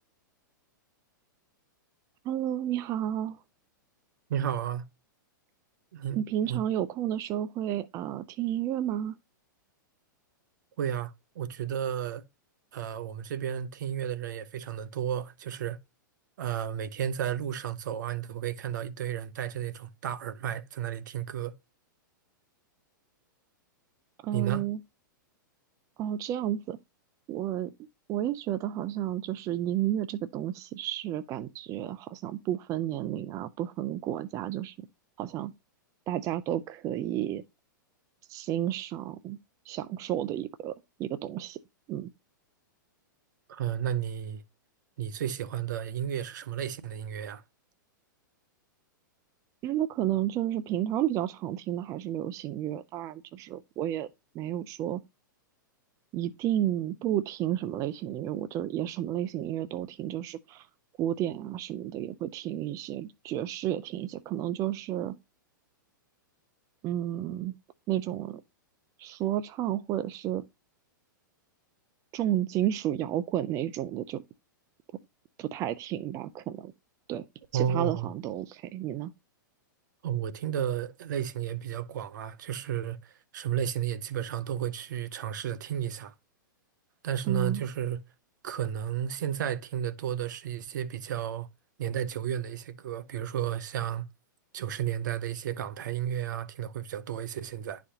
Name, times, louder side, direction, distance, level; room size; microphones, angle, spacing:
voice 1, 2.2-3.4 6.1-9.2 24.2-24.8 26.0-26.8 27.3-27.7 28.1-34.9 35.2-35.5 36.1-37.4 38.3-39.4 39.7-41.6 41.9-42.1 49.6-54.1 54.3-55.0 56.1-60.7 61.0-65.2 66.8-67.5 67.9-68.4 69.0-70.4 72.1-74.2 75.4-76.7 77.1-77.3 77.5-79.1 87.2-87.6, right 12 dB, 30° right, 0.4 m, -31 dB
voice 2, 4.3-4.8 5.9-6.6 10.8-12.2 12.7-15.8 16.4-21.5 24.3-24.6 43.5-44.4 45.0-47.4 77.5-78.1 80.0-86.1 87.0-88.0 88.4-91.5 91.8-94.0 94.5-97.8, right 9 dB, 65° right, 0.8 m, -32 dB
11.0 x 4.1 x 2.8 m
hypercardioid pair, 110°, 11 cm